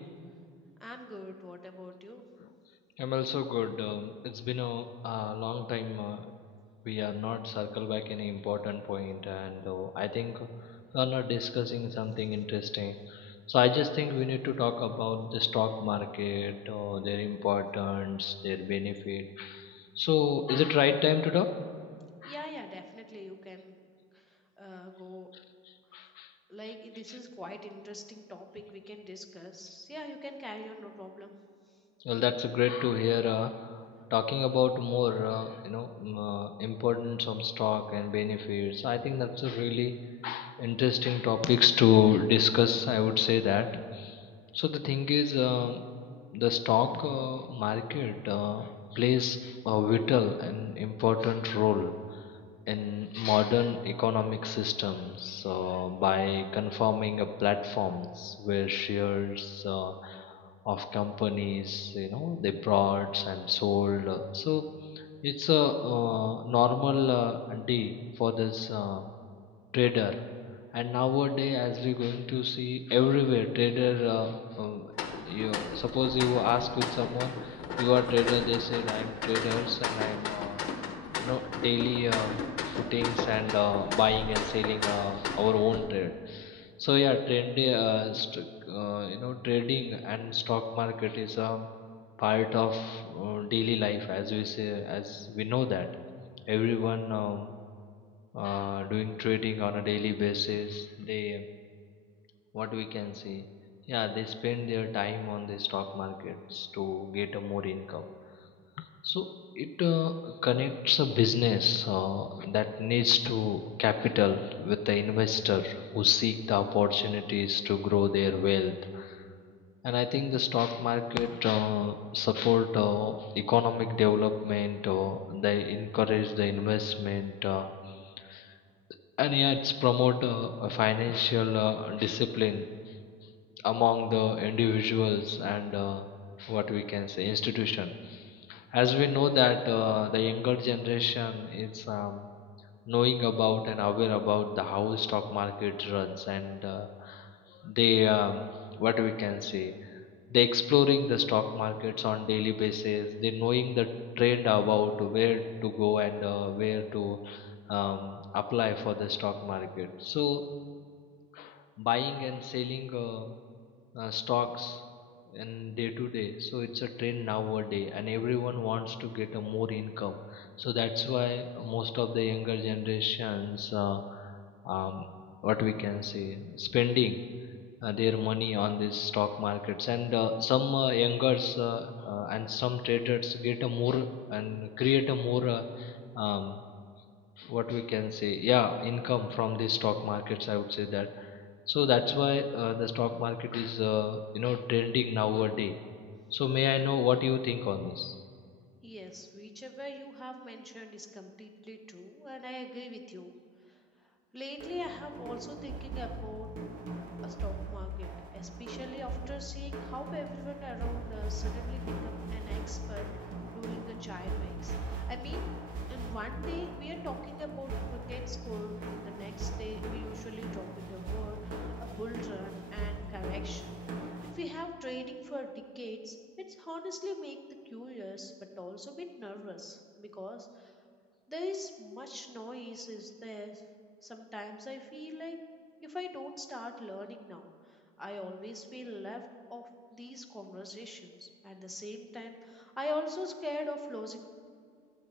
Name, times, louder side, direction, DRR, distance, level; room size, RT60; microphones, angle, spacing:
voice 1, 0.8-2.2 22.2-23.8 24.1-25.3 26.0-26.1 26.5-31.3 198.8-203.4 203.6-206.5 207.2-215.5 215.9-226.2 226.5-227.4 227.6-230.8 231.3-233.6 234.0-235.4 235.8-239.2 239.5-239.6 239.9-244.2, left 1 dB, ahead, 1 dB, 1.0 m, -43 dB
voice 2, 3.0-6.3 6.9-10.5 10.9-21.6 22.2-22.3 25.7-26.3 27.1-27.2 32.0-33.8 34.1-39.9 40.2-44.3 44.5-45.8 46.3-52.3 52.7-64.6 64.9-69.1 69.7-70.2 70.7-74.9 75.3-80.6 81.2-82.4 82.7-91.7 92.2-95.9 96.5-97.5 98.3-101.4 102.5-103.4 103.9-108.0 108.8-109.3 109.6-119.2 119.8-128.5 129.2-133.0 133.6-136.1 136.4-142.3 142.9-148.5 148.8-150.0 150.3-153.9 154.2-160.4 161.3-163.3 163.9-164.8 165.3-174.4 174.6-175.1 175.4-177.2 177.8-186.6 187.4-191.4 191.7-195.8 196.3-198.1, left 10 dB, 60° left, 9 dB, 0.5 m, -29 dB
sound 1, 74.9-85.8, left 7 dB, 90° left, 0.9 m, -35 dB
sound 2, 204.6-224.3, right 1 dB, 55° right, 1.4 m, -39 dB
13.5 x 7.3 x 4.1 m, 2.2 s
cardioid pair, 130°, 17 cm